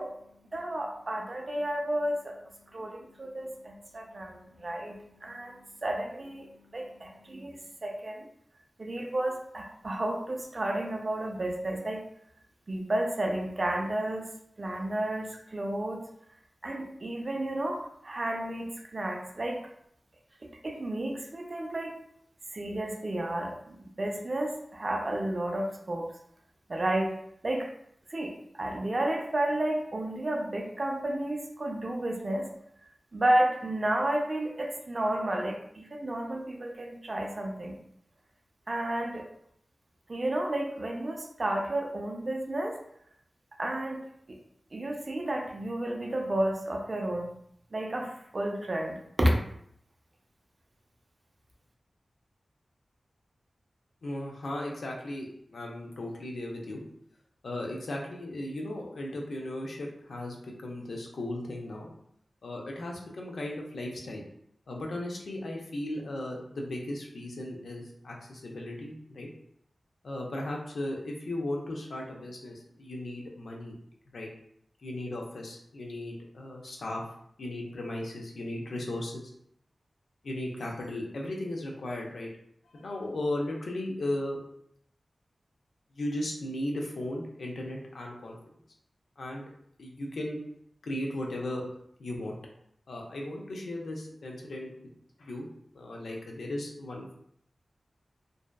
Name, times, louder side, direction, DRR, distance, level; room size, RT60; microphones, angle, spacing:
voice 1, 0.0-8.3 8.8-12.0 12.7-14.3 14.6-16.0 16.6-19.6 20.4-22.0 22.5-26.1 26.7-27.2 27.4-27.7 28.1-32.5 33.1-37.8 38.7-39.2 40.1-42.8 43.6-44.0 44.3-44.4 44.7-47.4 47.7-49.3, right 1 dB, 40° right, 1 dB, 0.4 m, -32 dB
voice 2, 54.0-56.8 57.4-61.9 62.4-64.2 64.7-69.3 70.0-73.8 74.1-74.3 74.8-77.0 77.4-79.3 80.2-82.3 82.7-84.4 86.0-88.3 89.2-89.5 89.8-90.4 90.8-91.7 92.0-92.4 92.9-94.7 95.2-95.5 95.7-97.1, left 1 dB, 90° left, -1 dB, 0.5 m, -36 dB
2.6 x 2.2 x 2.2 m, 0.71 s
wide cardioid pair, 105°, 0 cm